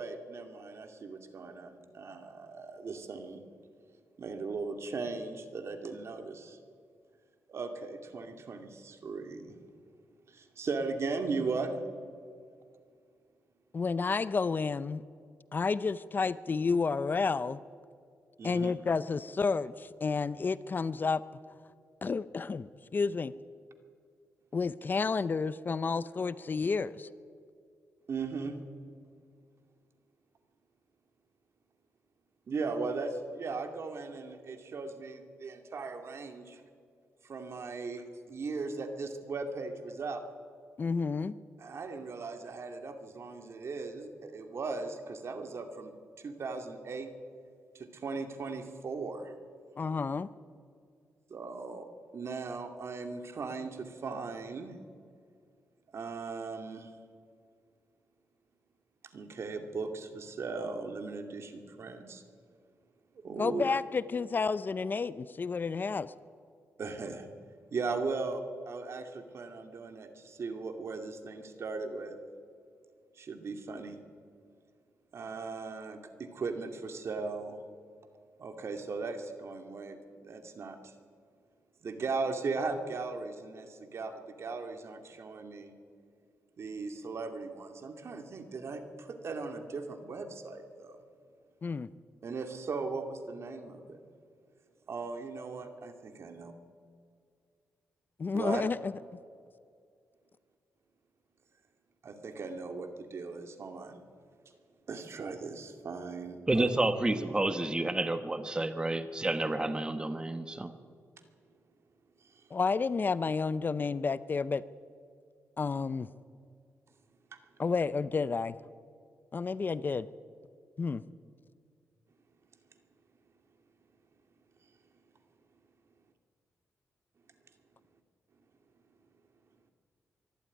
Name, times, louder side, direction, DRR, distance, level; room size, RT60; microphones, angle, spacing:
voice 1, 0.0-3.4 4.2-6.6 7.5-9.6 10.3-11.8 18.4-18.7 28.1-28.6 32.5-36.6 37.3-40.2 41.6-45.9 46.2-47.1 47.7-49.3 51.3-51.9 52.1-54.7 55.9-56.9 59.1-62.2 63.2-63.6 66.8-67.3 67.7-72.2 73.2-74.0 75.1-77.6 78.4-80.0 80.2-80.9 81.8-85.7 86.6-91.0 92.2-94.0 94.9-96.5 98.3-98.6 102.0-104.0 104.9-106.7, right 4 dB, 55° right, 6 dB, 2.4 m, -38 dB
voice 2, 13.7-15.0 15.5-17.6 18.4-21.2 22.0-23.3 24.5-27.1 40.8-41.4 49.8-50.3 63.4-66.1 91.6-91.9 98.2-98.9 112.5-114.6 115.6-116.1 117.6-118.5 119.3-120.1 120.8-121.0, left 4 dB, 40° left, 16 dB, 0.6 m, -31 dB
voice 3, 106.5-110.7, right 2 dB, 15° right, 10 dB, 1.2 m, -30 dB
24.0 x 12.5 x 9.9 m, 2.2 s
cardioid pair, 100°, 5 cm